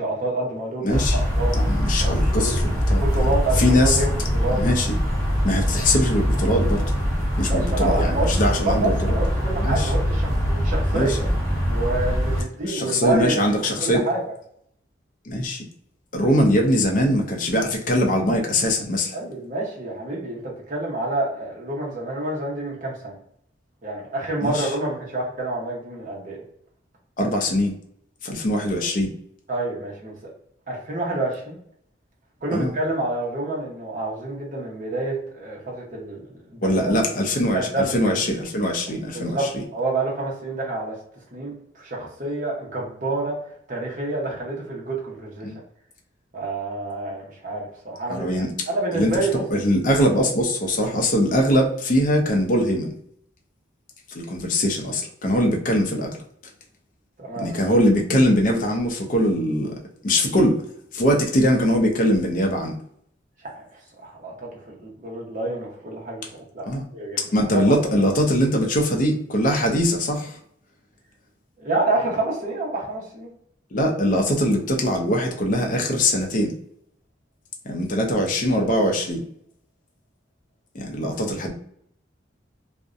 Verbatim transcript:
ماشي مش هقول قصه البطولات، في ناس ماشي ما هتحسبش بالبطولات برضه، مش بالبطولات يعني، مش ده عشان عنده بطولات ماشي ماشي الشخصيه ماشي، عندك شخصيه ماشي. الرومان يا ابني زمان ما كانش بيعرف يتكلم على المايك اساسا مثلا. ماشي يا حبيبي، انت بتتكلم على رومان زمان، رومان زمان دي من كام سنه يعني؟ اخر مره رومان ما كانش بيعرف يتكلم على المايك دي من قد ايه؟ اربع سنين في ألفين وواحد وعشرين. طيب ماشي، من ألفين وواحد وعشرين كنا بنتكلم على رومان انه عاوزين جدا من بدايه فتره ال ولا لا ألفين وعشرين ألفين وعشرين ألفين وعشرين ألفين وعشرين هو بقى له خمس سنين دخل على ست سنين في شخصيه جباره تاريخيه دخلته في الجود كونفرزيشن. آه مش عارف الصراحه انا يعني انا بالنسبه لي الاغلب اصلا بص هو الصراحه اصلا الاغلب فيها كان بول هيمن في الكونفرسيشن، اصلا كان هو اللي بيتكلم في الاغلب يعني، كان هو اللي بيتكلم بالنيابه عنه في كل ال... مش في كل في وقت كتير يعني، كان هو بيتكلم بالنيابه عنه. مش عارف الصراحه لقطاته في البول لاين وفي كل حاجه. لا آه. ما انت اللقطات اللي انت بتشوفها دي كلها حديثه صح؟ يعني اخر خمس سنين او خمس سنين. لا اللقطات اللي بتطلع الواحد كلها اخر سنتين يعني، من ثلاثة وعشرين وأربعة وعشرين يعني اللقطات الحد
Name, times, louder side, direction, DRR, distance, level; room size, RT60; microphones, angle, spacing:
voice 1, 0.0-1.7 2.0-2.5 3.0-4.6 7.5-11.2 11.7-14.2 19.1-23.2 23.8-26.4 29.5-30.3 30.7-31.6 32.4-36.8 37.5-38.0 39.1-41.0 41.3-43.4 43.7-45.5 46.3-48.3 48.7-49.4 57.2-57.6 63.4-66.2 66.5-66.6 66.9-67.9 71.6-73.3, right 2 dB, 45° right, -3 dB, 0.8 m, -28 dB
voice 2, 0.8-1.2 1.5-3.3 3.6-4.0 4.5-4.9 5.4-6.8 7.4-9.0 9.6-9.9 10.9-11.2 12.6-14.0 15.3-15.6 16.1-19.2 24.4-24.7 27.2-27.8 28.2-29.1 32.5-32.7 36.6-39.6 45.4-45.6 48.1-48.5 48.9-52.9 54.1-56.2 57.4-59.7 60.0-60.6 60.9-62.8 66.7-66.9 67.2-70.4 73.7-76.5 77.6-79.2 80.7-81.5, left 1 dB, 45° left, 1 dB, 0.5 m, -22 dB
breeze rustling in trees, 0.9-12.4, equal, 15° left, 1.1 m, -23 dB
2.6 x 2.1 x 2.4 m, 0.69 s
head